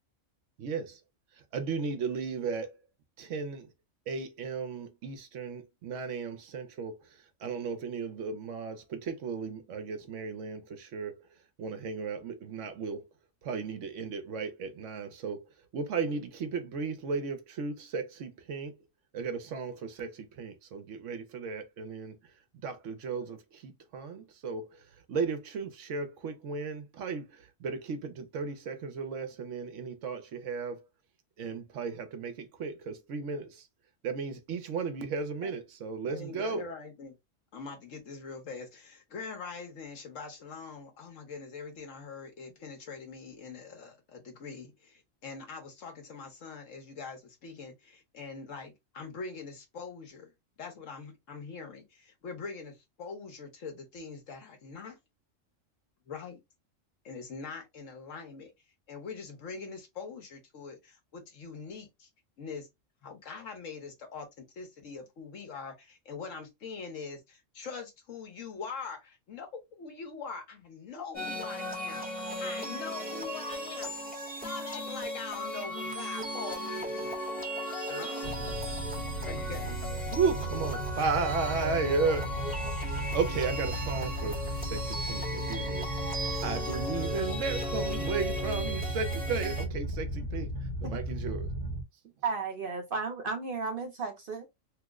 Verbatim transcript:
Yes. I do need to leave at ten a m Eastern, nine a m Central. I don't know if any of the mods, particularly, I guess, Mary Lynn for sure, want to hang around. If not, we'll probably need to end it right at nine. So we'll probably need to keep it brief. Lady of Truth, Sexy Pink. I got a song for Sexy Pink, so get ready for that. And then Doctor Joseph Keaton. So Lady of Truth, share a quick win. Probably better keep it to thirty seconds or less, and then any thoughts you have, and probably have to make it quick because three minutes. That means each one of you has a minute. So let's Hey, go. Grand Rising. I'm about to get this real fast. Grand Rising, Shabbat Shalom. Oh my goodness, everything I heard, it penetrated me in a, a degree. And I was talking to my son as you guys were speaking, and like I'm bringing exposure. That's what I'm I'm hearing. We're bringing exposure to the things that are not right and it's not in alignment. And we're just bringing exposure to it with uniqueness, how God made us, the authenticity of who we are. And what I'm seeing is trust who you are. Know who you are. I know who I am. I know who I am. Stop acting like I don't know who God called me to be. Uh, there you go. Woo, come on, fire. Okay, I got a song for Sexy Pink. I believe in miracles way from you, Sexy Pink. Okay, Sexy Pink, the mic is yours. Hi, yes, I'm I'm here. I'm in Texas.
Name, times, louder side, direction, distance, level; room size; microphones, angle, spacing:
voice 1, 0.6-1.0 1.3-2.8 3.2-3.7 4.1-11.2 11.6-13.1 13.4-18.7 19.1-22.2 22.6-30.8 31.4-33.7 34.0-36.7 80.1-82.4 83.1-85.9 86.4-91.5, right 4 dB, 70° right, 0.9 m, -35 dB
voice 2, 36.0-37.2 37.5-50.3 50.6-55.0 56.1-56.4 57.0-58.5 58.9-62.1 62.4-62.7 63.0-72.1 72.4-77.1 77.8-78.4 79.2-79.7, left 5 dB, 70° left, 1.3 m, -43 dB
sound 1, 71.1-89.6, equal, 10° right, 0.6 m, -36 dB
sound 2, 78.2-91.8, equal, 40° left, 1.1 m, -36 dB
voice 3, 92.2-94.5, right 4 dB, 55° right, 0.7 m, -34 dB
3.0 x 2.0 x 3.4 m
omnidirectional pair, 1.4 m